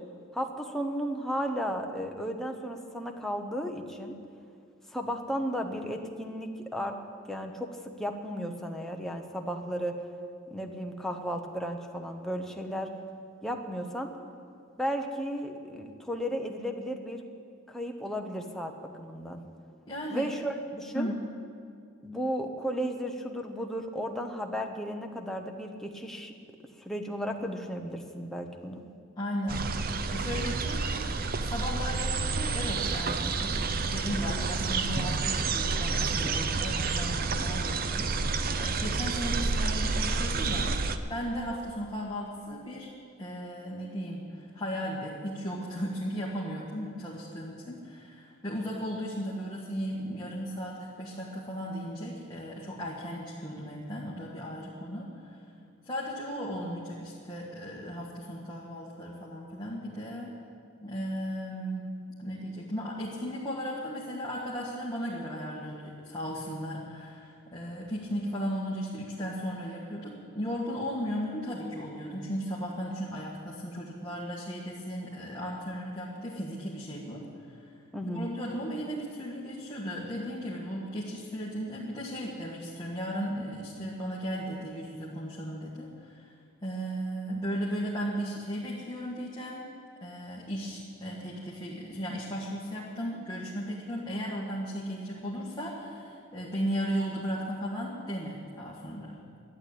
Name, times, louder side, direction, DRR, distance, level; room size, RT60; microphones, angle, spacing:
voice 1, 0.3-4.2 4.9-7.0 7.3-9.9 10.5-12.9 13.4-14.1 14.8-17.2 17.7-19.4 20.1-21.1 22.0-26.3 26.8-28.9 77.9-78.3, equal, ahead, 2 dB, 1.0 m, -34 dB
voice 2, 19.9-20.3 20.9-21.2 29.2-40.7 41.0-42.9 43.2-55.4 55.8-60.4 60.8-61.9 62.2-77.8 78.1-86.3 86.6-89.7 90.0-99.2, equal, 20° left, -6 dB, 1.7 m, -36 dB
sound 1, 29.5-41.0, right 4 dB, 45° right, 0.6 m, -29 dB
12.0 x 10.5 x 8.8 m, 2.4 s
head